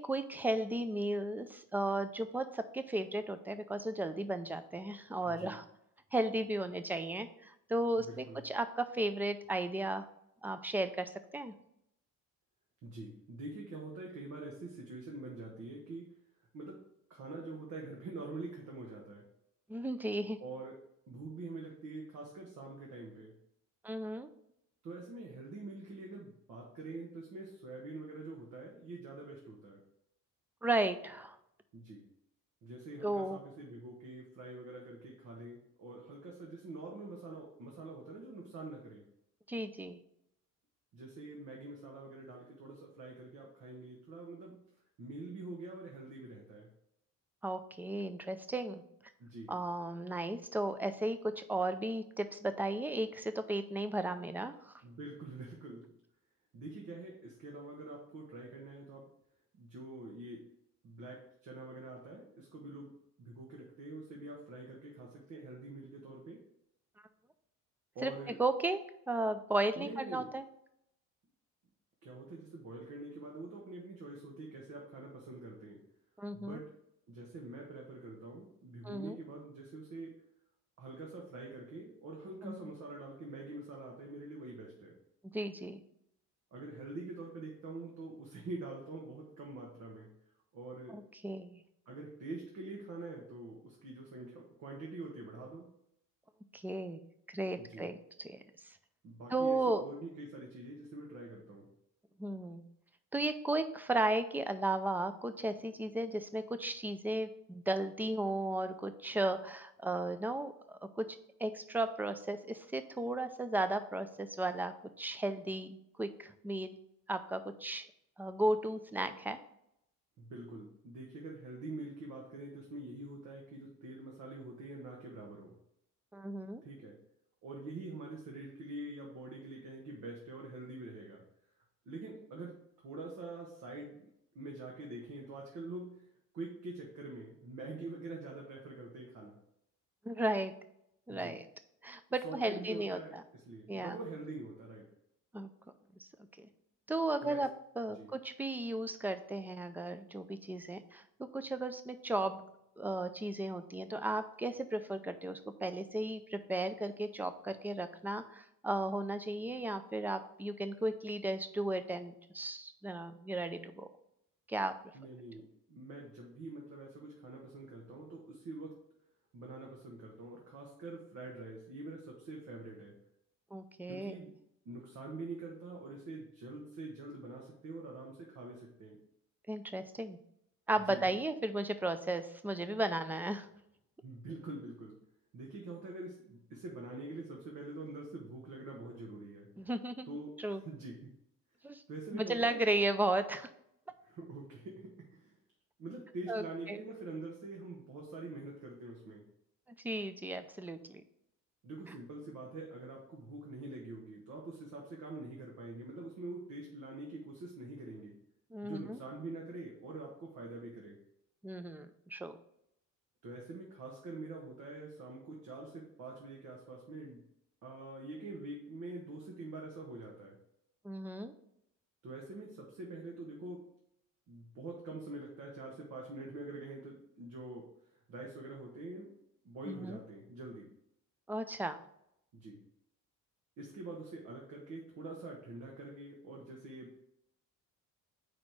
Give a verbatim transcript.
Quick healthy meals जो बहुत सबके फेवरेट होते हैं बिकॉज वो जल्दी बन जाते हैं और जी, हेल्दी भी होने चाहिए। तो उसमें बिल्कुल। कुछ आपका फेवरेट आइडिया आप शेयर कर सकते हैं? जी, देखिए क्या होता है कई बार ऐसी सिचुएशन बन जाती है कि मतलब खाना जो होता है घर पे नॉर्मली खत्म हो जाता है हम्म, जी। और भूख भी हमें लगती है खासकर शाम के टाइम पे। हम्म। तो ऐसे में हेल्दी मील के लिए अगर बात करें तो इसमें सोयाबीन वगैरह जो होता है ये ज़्यादा बेस्ट होता है। राइट। जी, जैसे तो हल्का सा आप इसे भिगो के फ्राई वगैरह करके खा लें और हल्का सा जैसे नॉर्मल मसाला मसाला होता है ना जो नुकसान ना करे। जी जी। जैसे मैगी मसाला वगैरह डाल के थोड़ा सा फ्राई करके आप खाएंगे, थोड़ा मतलब मील भी हो गया और हेल्दी भी रहता है। Okay, interesting. जी, नाइस। तो ऐसे ही कुछ और भी टिप्स बताइए, एक से तो पेट नहीं भरा मेरा। बिल्कुल, बिल्कुल। देखिए क्या है, इसके अलावा अगर आपको ट्राई करना है तो आप जो ये ब्लैक चना वगैरह आता है, इसको भी लोग भिगो के रखते हैं, उसे भी आप फ्राई करके खा सकते हैं हेल्दी मील के तौर पे। सिर्फ और भिगो के बॉईल नहीं नहीं, नहीं, करना नहीं, होता है? क्या होता है जैसे बॉयल करने के बाद वो तो अपनी-अपनी चॉइस होती है कैसे आप खाना पसंद करते हैं। हम्म। बट जैसे मैं प्रेफ़र करता हूँ, भिगोने हम्म। के बाद जैसे उसे हल्का-सा फ्राई करके और हल्का-सा हम्म। मसाला डाल के, मैगी मसाला आता है, मेरे लिए वही बेस्ट है। जी जी। अगर हेल्दी के तौर पे देखता हूँ तो उसे ही डालता हूँ बहुत कम मात्रा में। और ओके। अगर टेस्ट के लिए खाना है तो उसकी जो संख्या क्वांटिटी होती है बढ़ा दो। ओके, ग्रेट जी, ग्रेट, यस। तो बाकी ऐसी और भी कई सारी चीज़ें जिसे मैं ट्राई करता हूँ। हम्म, तो ये क्विक फ्राई के अलावा कुछ ऐसी चीजें जिसमें कुछ चीजें डलती हों और कुछ नो कुछ एक्स्ट्रा प्रोसेस, इससे थोड़ा सा ज्यादा प्रोसेस वाला कुछ हेल्दी क्विक मील, आपका कुछ गो टू स्नैक है? बिल्कुल, देखिए अगर हेल्दी मील की बात करें तो इसमें यही होता है कि जो तेल मसाले होते हैं ना के बराबर हो, हम्म। ठीक है? और यही हमारे शरीर के लिए या बॉडी के लिए कहें कि बेस्ट है और हेल्दी भी रहेगा। लेकिन अगर थोड़ा-सा साइड में जाके देखें तो आजकल लोग क्विक के चक्कर में मैगी वगैरह ज़्यादा प्रेफ़र करते हैं खाना। Right ji, right. बट वो शॉर्टकट भी हेल्दी नहीं होता है होता। इसलिए, या बट वो हेल्दी नहीं होता, राइट। Of course, okay. तो अगर वैस आप अ, जी, कुछ भी यूज करते हैं, अगर जो भी चीजें, तो कुछ अगर उसमें चॉप चीजें होती हैं, तो आप कैसे प्रेफर करते हो? उसको पहले से ही प्रिपेयर करके चॉप करके रखना अ, होना चाहिए, या फिर आप you can quickly just do it and just you ready to go? क्या आप प्रेफर नहीं, करते नहीं, मैं जब भी मतलब ऐसा कुछ खाना पसंद करता हूँ तो उसी वक़्त बनाना पसंद करता हूँ और ख़ासकर फ्राइड राइस ये मेरा सबसे फ़ेवरेट है। हो? ओके। क्योंकि नुकसान भी नहीं करता और इसे जल्द से जल्द बना सकते हैं और आराम से खा भी सकते हैं। इंटरेस्टिंग। आप जी, बताइए फिर मुझे प्रोसेस, मुझे भी बनाना है। बिल्कुल, बिल्कुल। देखिए क्या होता है, अगर इस इसे बनाने के लिए सबसे पहले तो अंदर से भूख लगना बहुत ज़रूरी है। तो ट्रू। जी, तो ऐसे में क्या मुझे होता लग है रही है बहुत। ओके मतलब टेस्ट लाने के ओके। लिए ना फिर अंदर से हम बहुत सारी मेहनत करते हैं उसमें। जी जी, एब्सोल्युटली। देखो सिंपल सी बात है, अगर आपको भूख नहीं लगी होगी तो आप उस हिसाब से काम नहीं कर पाएँगे, मतलब उसमें वो टेस्ट लाने की कोशिश नहीं करेंगे, जो हम्म। नुकसान भी ना करे और आपको फ़ायदा भी करे। हम्म। ट्रू। तो ऐसे में खासकर मेरा होता है शाम को चार से पाँच बजे के आसपास में, अ, ये कहीं वीक में दो से तीन बार ऐसा हो जाता है। हम्म। तो ऐसे में सबसे पहले तो देखो बहुत कम समय लगता है, चार से पाँच मिनट में अगर कहें तो जो राइस वगैरह होते हैं बॉयल हो हम्म। जाते हैं जल्दी। अच्छा। जी, इसके बाद उसे अलग करके थोड़ा-सा ठंडा करके और जैसे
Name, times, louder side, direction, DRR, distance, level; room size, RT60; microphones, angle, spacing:
voice 1, 0.0-5.6 6.1-10.1 10.4-11.5 19.7-20.4 23.8-24.3 30.6-31.4 33.0-33.4 39.5-40.0 47.4-48.8 49.5-54.7 68.0-68.1 68.4-68.8 69.1-70.4 76.2-76.6 78.8-79.2 82.4-82.6 85.3-85.8 90.9-91.6 96.5-97.0 97.3-98.8 99.3-99.8 102.2-102.6 103.1-111.1 111.4-116.7 117.1-117.9 118.2-119.4 126.1-126.6 140.1-140.5 141.1-141.4 141.8-143.2 143.7-144.0 145.3-145.5 146.0-146.1 146.4-146.5 146.9-147.5 147.8-151.0 151.3-152.4 152.8-163.9 164.5-164.7 173.5-174.2 179.5-180.2 180.7-183.5 189.6-190.1 190.4-190.6 191.6-191.8 192.1-193.5 196.3-196.8 199.8-201.0 208.5-209.0 211.4-212.4 220.8-221.3 229.7-230.0 231.3-231.8, right 1 dB, 5° right, 10 dB, 0.4 m, -35 dB
voice 2, 8.0-8.4 12.8-16.1 16.5-16.8 17.1-19.2 20.4-20.8 21.1-23.3 24.8-29.8 31.7-32.0 32.6-39.0 40.9-44.6 45.0-46.7 49.2-49.5 54.8-55.9 56.5-59.1 59.6-60.4 60.8-62.9 63.2-66.4 67.9-68.4 69.8-70.3 72.0-75.8 76.3-76.6 77.1-80.1 80.8-85.0 86.5-90.1 90.5-91.0 91.9-95.7 97.6-97.9 99.0-101.7 120.2-125.5 126.6-127.0 127.4-131.2 131.8-136.0 136.3-139.4 141.1-141.3 142.2-144.9 147.2-147.4 148.0-148.1 164.9-168.7 169.3-172.9 173.9-174.3 174.6-179.0 180.8-181.0 184.0-185.0 185.3-189.5 190.0-191.1 191.9-192.6 194.0-195.4 195.8-199.2 201.6-208.2 208.6-211.0 213.2-217.2 217.6-220.4 222.0-223.7 224.3-227.7 228.1-229.1 229.4-230.7 232.3-232.6 233.6-236.9, right 2 dB, 60° right, -1 dB, 1.3 m, -46 dB
4.9 x 4.2 x 4.6 m, 0.77 s
cardioid pair, 135°, 33 cm